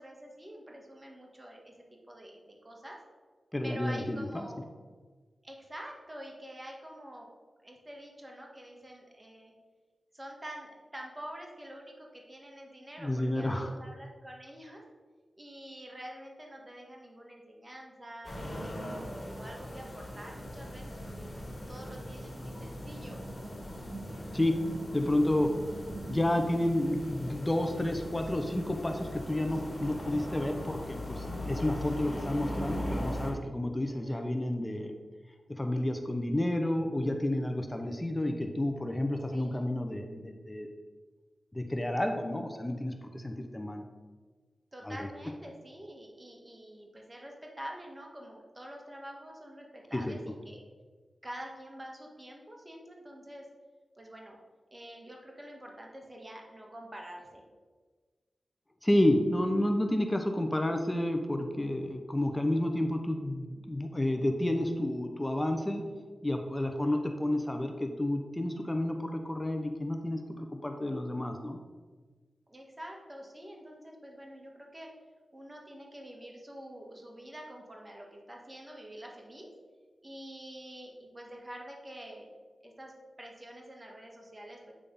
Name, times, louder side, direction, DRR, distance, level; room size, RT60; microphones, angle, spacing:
voice 1, 0.0-3.0 3.6-4.6 5.4-7.3 7.6-9.5 10.1-14.8 15.4-23.2 33.7-34.3 39.3-39.6 44.7-50.6 51.2-53.5 54.0-54.4 54.7-57.4 66.6-67.1 72.5-74.9 75.3-79.5 80.0-82.3 82.6-84.7, equal, 25° right, 0 dB, 1.7 m, -47 dB
voice 2, 3.5-4.3 13.0-13.7 24.3-24.6 24.9-25.5 26.1-35.0 35.5-40.7 41.5-43.8 44.8-45.0 49.9-50.2 58.8-65.8 66.2-71.6, left 1 dB, 20° left, 5 dB, 0.8 m, -30 dB
sound 1, 18.2-33.3, equal, 40° left, 2.3 m, -39 dB
8.5 x 3.4 x 5.4 m, 1.4 s
cardioid pair, 45°, 0 cm